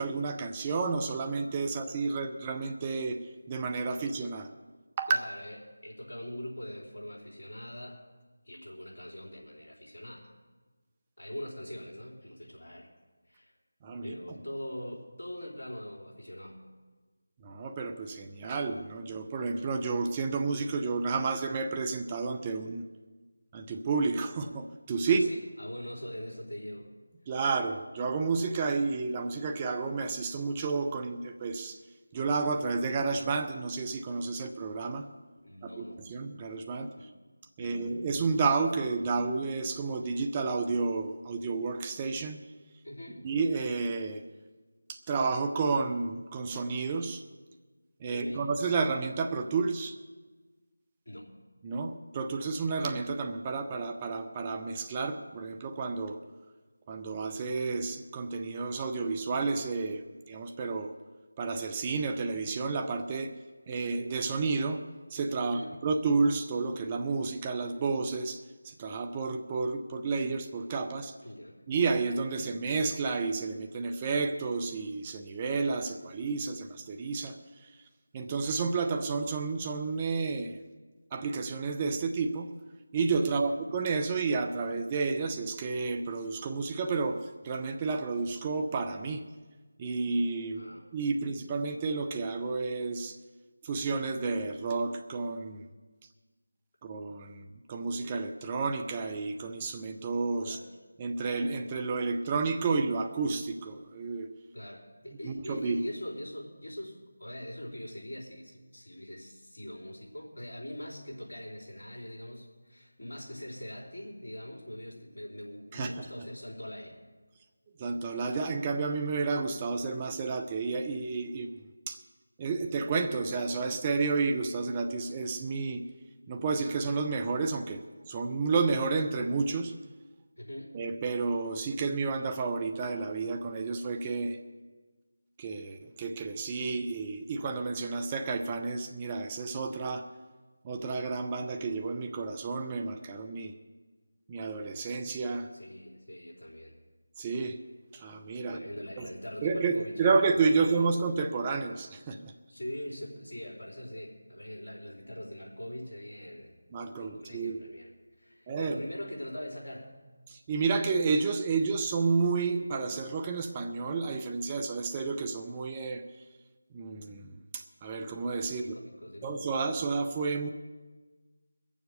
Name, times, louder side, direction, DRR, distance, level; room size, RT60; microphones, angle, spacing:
voice 1, 0.0-3.2 3.5-4.5 5.0-5.2 13.8-14.2 17.4-22.8 23.5-25.2 27.3-31.8 32.1-35.1 35.6-36.9 37.6-42.4 43.2-44.2 44.9-47.2 48.0-50.0 51.6-56.2 56.9-60.9 61.4-63.3 63.7-64.8 65.1-71.1 71.7-77.4 78.1-80.6 81.1-82.5 82.9-89.2 89.8-90.6 90.9-93.1 93.6-95.7 96.8-100.6 101.0-104.3 105.2-105.8 115.7-115.9 117.8-122.0 122.4-125.8 126.3-129.7 130.7-134.4 135.4-140.1 140.6-143.5 144.3-145.5 147.2-147.6 147.9-148.6 149.0-149.1 149.4-152.3 156.7-157.6 158.5-158.8 160.3-166.0 166.7-168.7 169.2-170.5, right 4 dB, 20° right, 5 dB, 0.7 m, -31 dB
voice 2, 5.1-8.0 8.4-10.3 11.2-12.9 13.3-13.5 14.0-16.6 25.1-26.9 35.4-36.0 37.0-37.1 37.6-37.9 42.8-43.2 48.1-48.5 51.0-51.3 65.4-65.7 71.2-71.6 83.3-83.6 90.5-90.8 100.4-100.7 104.5-117.0 130.4-130.8 145.5-146.7 148.5-150.8 152.5-156.6 157.0-157.9 158.2-159.9 168.6-169.5, equal, 60° left, -1 dB, 4.5 m, -42 dB
21.5 x 7.3 x 6.8 m, 1.3 s
figure-of-eight pair, 165°, 0 cm